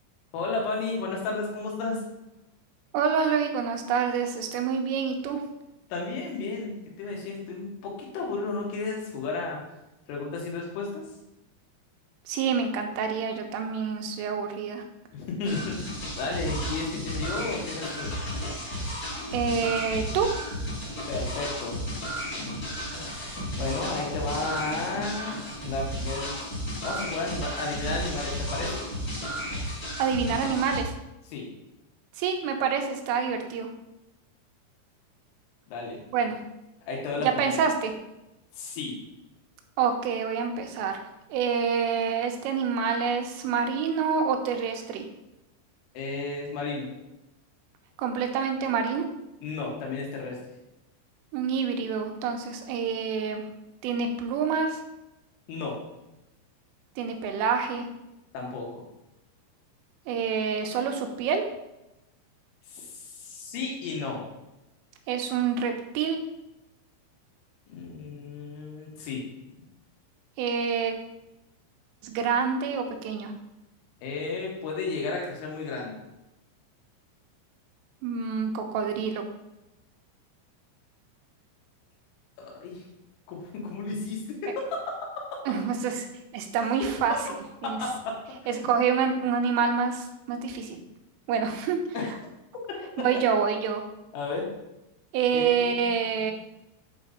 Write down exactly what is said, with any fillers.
Hola Fanny, buenas tardes, ¿cómo estás? Hola Luis, buenas tardes, estoy muy bien, ¿y tú? También, bien, ¿qué te iba a decir? Estoy un poquito aburrido, ¿no quieres jugar a preguntas y respuestas? Sí, me encantaría, yo también estoy aburrida. Dale, ¿quieres que empiece yo o empiezas tú? Eh, ¿tú? Perfecto. Bueno, ahí te va la primera. Vamos a jugar a adivinar animales, ¿te parece? ¿Adivinar animales? Sí, Sí, me parece, está divertido. dale. Bueno, Ahí te va la ¿ya primera. pensaste? Sí, Ok, voy a empezar. Eh, ¿este animal es marino o terrestre? es marino. ¿Completamente marino? No, también es terrestre. Un híbrido, entonces, eh, ¿tiene plumas? No, ¿Tiene pelaje? tampoco. Eh, ¿solo su piel? Sí y no. ¿Es un reptil? Mm, sí. Eh, ¿Es grande o pequeño? Eh, puede llegar a crecer muy grande. Mm, cocodrilo. Ay, ¿cómo, cómo lo hiciste? Pues es- está muy fácil. Es- escoge un, an- un animal más, más difícil. Bueno, voy yo, voy yo. A ver. Eh, Eh,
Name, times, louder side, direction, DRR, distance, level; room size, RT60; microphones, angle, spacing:
voice 1, 0.3-2.0 5.9-9.6 10.1-11.0 15.1-18.1 21.1-21.8 23.6-26.4 26.8-28.8 31.3-31.5 35.7-36.0 36.9-37.6 38.6-39.0 46.0-46.9 49.4-50.4 55.5-55.8 58.3-58.7 62.7-64.3 67.7-69.2 74.0-76.0 82.4-82.8 83.3-84.8 87.6-88.2 88.4-88.7 91.9-92.1 94.1-94.5 95.3-95.9 96.2-96.3, left 3 dB, 90° left, -1 dB, 4.2 m, -33 dB
voice 2, 2.9-5.4 12.3-14.8 19.3-20.3 30.0-30.9 32.2-33.7 36.1-36.4 37.2-37.9 39.8-41.0 41.3-45.1 48.0-49.1 51.3-53.4 53.8-54.8 57.0-57.9 60.1-61.4 65.1-66.2 70.4-70.9 72.0-73.3 78.0-79.2 85.5-86.1 86.3-87.8 88.5-90.8 91.3-91.8 93.0-93.8 95.1-96.3, right 6 dB, 90° right, 4 dB, 3.4 m, -27 dB
sound 1, 15.4-30.8, equal, 35° left, 1.5 m, -33 dB
8.5 x 4.2 x 5.1 m, 0.93 s
omnidirectional pair, 5.6 m